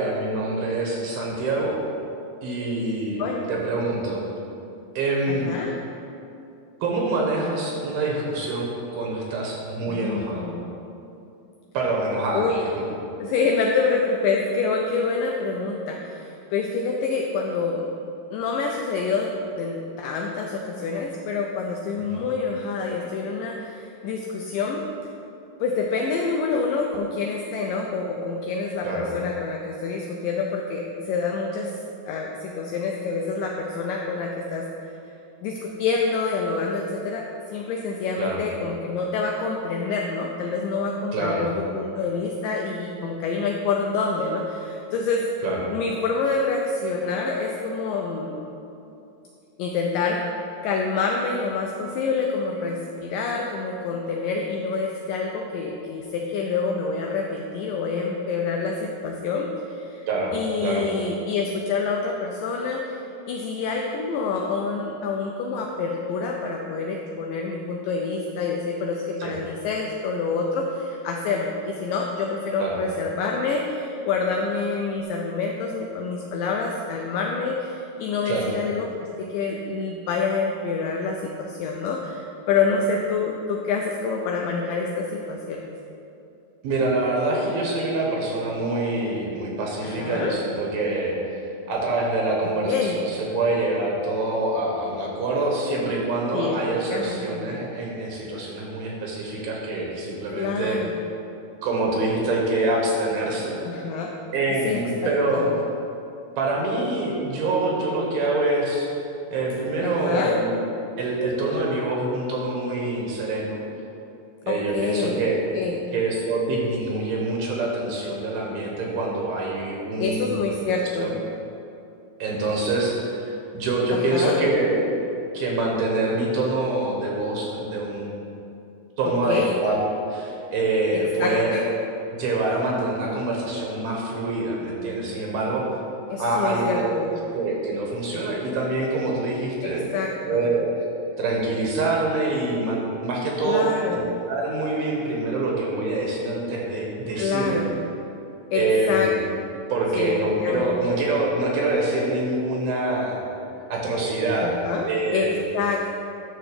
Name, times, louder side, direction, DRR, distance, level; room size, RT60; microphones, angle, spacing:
voice 1, 0.0-1.8 2.4-3.2 3.5-4.2 5.0-5.5 6.8-10.5 11.7-12.5 12.8-12.9 22.0-22.2 28.8-29.1 38.2-38.4 41.1-41.5 45.4-45.7 60.1-60.3 60.6-60.8 69.2-69.3 72.6-72.8 78.3-78.5 86.6-91.1 91.7-100.8 101.6-103.6 104.3-105.5 106.4-108.9 109.3-110.6 111.0-113.6 114.5-115.4 115.9-120.3 120.8-121.1 122.2-124.8 125.3-128.1 129.0-131.6 132.2-135.6 136.2-137.0 137.3-139.9 140.2-140.7 141.2-144.0 144.3-147.7 148.5-149.1 149.7-153.2 153.7-154.6 154.9-155.5, right 2 dB, 70° right, -2 dB, 2.8 m, -25 dB
voice 2, 5.3-5.7 9.9-10.6 12.3-12.7 13.2-17.8 18.3-24.8 25.6-31.7 32.1-34.7 35.4-37.2 37.5-45.2 45.7-48.5 49.6-50.2 50.6-60.0 60.3-63.0 63.3-78.9 79.2-85.6 89.8-90.3 92.7-93.0 96.3-96.6 96.9-97.5 100.3-100.9 103.6-104.1 104.6-104.8 105.3-105.5 109.8-110.4 114.5-115.1 115.5-115.9 120.0-121.2 123.9-124.5 129.3-129.5 131.2-131.6 136.1-137.1 139.6-140.4 143.4-144.0 147.2-147.7 148.5-149.1 149.9-150.7 154.4-155.3 155.5-156.0, left 4 dB, 85° left, 1 dB, 1.9 m, -27 dB
11.0 x 3.8 x 6.6 m, 2.7 s
omnidirectional pair, 4.6 m